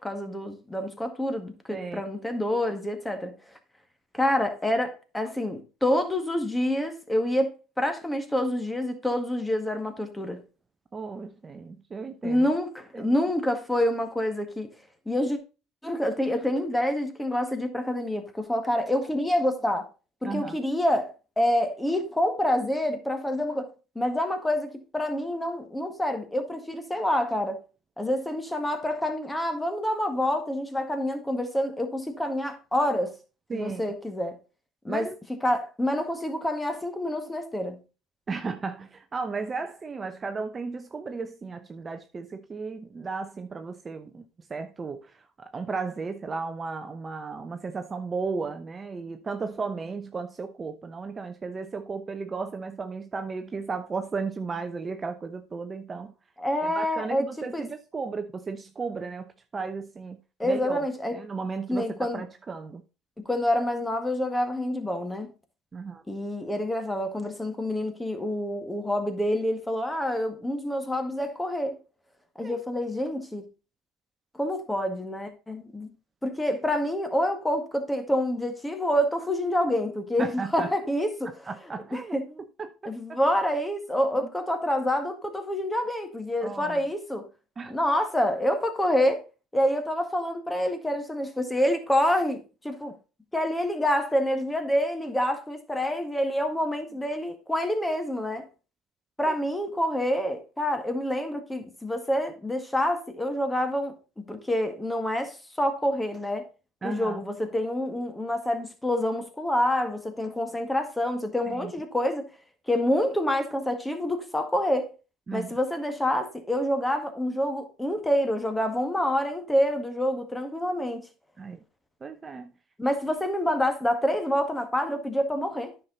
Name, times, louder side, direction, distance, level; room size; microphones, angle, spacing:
voice 1, 0.0-3.3 4.1-10.4 12.2-14.7 15.1-15.4 15.8-19.9 20.2-23.7 24.0-27.6 28.0-33.2 33.5-34.4 34.8-35.1 35.4-37.8 56.4-57.2 57.5-57.6 60.4-61.1 61.7-62.2 63.2-65.3 66.1-71.8 72.4-73.4 74.4-75.9 76.2-80.3 80.5-81.3 81.9-82.4 82.9-87.3 87.7-89.2 89.5-92.9 93.3-98.5 99.2-104.0 104.3-106.5 106.8-112.2 112.7-114.9 115.3-121.0 122.8-125.7, left 1 dB, 10° left, 1.8 m, -27 dB
voice 2, 1.7-2.0 10.9-12.5 12.9-13.1 20.2-20.6 33.5-33.8 34.9-35.2 38.3-56.1 56.6-60.8 61.1-62.8 65.7-66.0 72.4-72.6 80.2-80.7 81.5-82.2 82.6-82.9 84.2-84.3 86.4-86.8 87.6-87.8 99.3-99.4 106.8-107.2 111.5-111.7 115.3-115.5 121.4-121.6 122.0-122.5, right 4 dB, 30° right, 0.8 m, -35 dB
9.7 x 6.0 x 4.0 m
hypercardioid pair, 75°, 0 cm